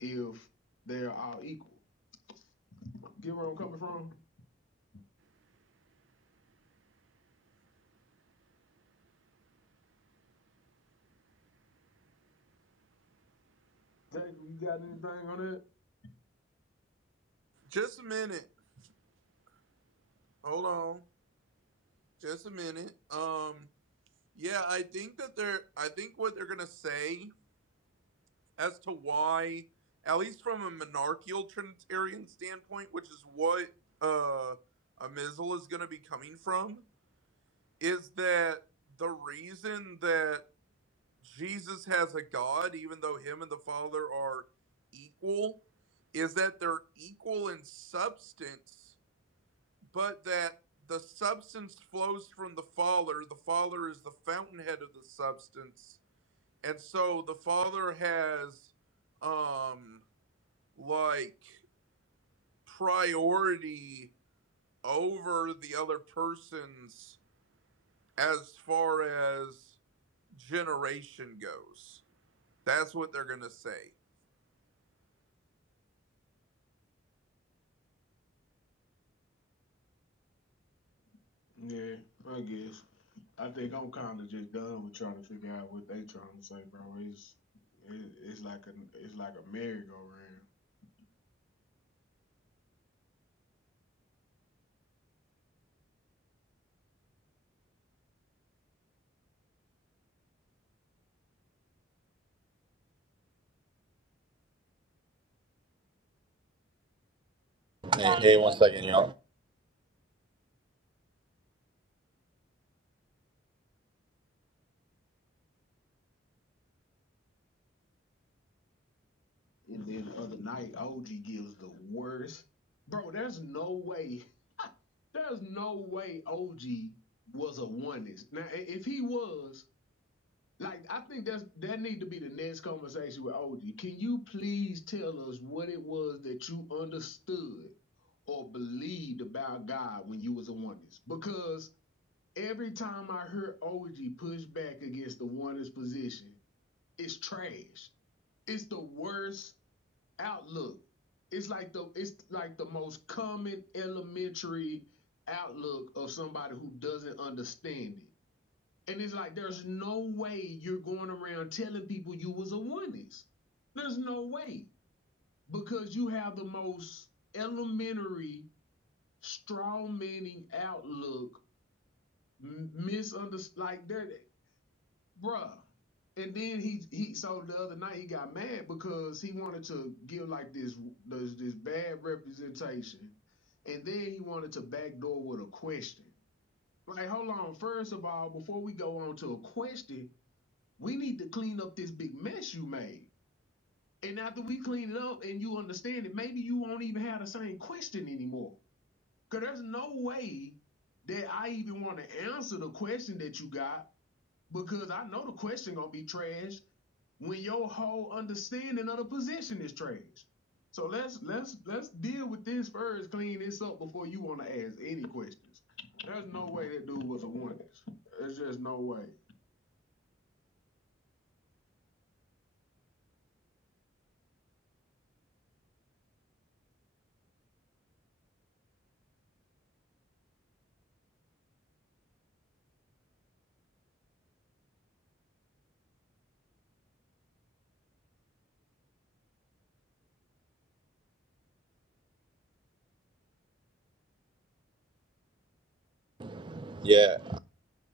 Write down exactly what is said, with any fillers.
if they're all equal. Get where I'm coming from? Jacob, you got anything on that? Just a minute. Hold on. Just a minute. Um, yeah, I think that they're, I think what they're going to say as to why, at least from a monarchical Trinitarian standpoint, which is what uh, Amizel is going to be coming from, is that the reason that Jesus has a God, even though him and the Father are equal, is that they're equal in substance, but that the substance flows from the Father. The Father is the fountainhead of the substance. And so the Father has, um, like, priority over the other persons as far as generation goes. That's what they're going to say. Yeah, I guess. I think I'm kind of just done with trying to figure out what they trying to say, bro. It's it, it's like a it's like a merry-go-round. Hey, hey, one second, y'all. And then the other night, O G gives the worst. Bro, there's no way. There's no way O G was a oneness. Now, if he was, like, I think that's that need to be the next conversation with O G. Can you please tell us what it was that you understood or believed about God when you was a oneness? Because every time I heard O G push back against the oneness position, it's trash. It's the worst outlook. It's like the it's like the most common elementary outlook of somebody who doesn't understand it. And it's like there's no way you're going around telling people you was a oneness. There's no way. Because you have the most elementary straw manning outlook, misunderstood, like that, bruh. And then he he so the other night he got mad because he wanted to give like this this, this bad representation, and then he wanted to backdoor with a question. Like, hold on, first of all, before we go on to a question, we need to clean up this big mess you made. And after we clean it up and you understand it, maybe you won't even have the same question anymore. Because there's no way that I even want to answer the question that you got, because I know the question going to be trash when your whole understanding of the position is trash. So let's let's let's deal with this first, clean this up before you want to ask any questions. There's no way that dude was a oneness. There's just no way. Yeah,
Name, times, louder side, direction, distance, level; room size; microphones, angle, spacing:
voice 1, 0.0-0.5 0.9-1.8 2.8-4.2 14.1-15.6 81.5-82.8 83.4-87.3 87.8-90.4 119.7-122.4 122.9-124.3 124.6-124.7 125.1-126.9 127.3-129.6 130.6-137.7 138.3-141.7 142.4-146.4 147.0-147.9 148.5-149.5 150.2-150.8 151.3-154.8 155.3-158.1 158.9-163.2 163.7-164.7 165.5-167.1 167.3-168.5 169.2-171.3 172.4-174.2 175.2-175.6 176.2-183.1 183.6-186.1 186.9-190.1 190.8-193.0 194.0-198.5 199.3-200.5 201.0-203.8 204.5-206.6 207.2-210.1 210.7-215.5 215.8-217.7 218.1-219.1, left 3 dB, 85° left, 1.3 m, -38 dB
voice 2, 17.7-18.4 20.4-21.0 22.2-23.7 24.4-27.3 28.6-29.6 30.0-33.7 34.0-34.6 35.0-36.8 37.8-38.6 39.0-40.4 41.3-44.4 44.9-45.5 46.1-48.6 49.9-50.5 50.9-55.7 56.6-58.5 59.2-60.0 60.8-61.6 62.7-64.1 64.8-67.1 68.2-69.6 70.4-72.0 72.7-73.9, right 5 dB, 80° right, 0.7 m, -34 dB
voice 3, 107.8-109.1 246.2-247.4, right 3 dB, 25° right, 0.4 m, -24 dB
10.0 x 4.2 x 6.5 m
head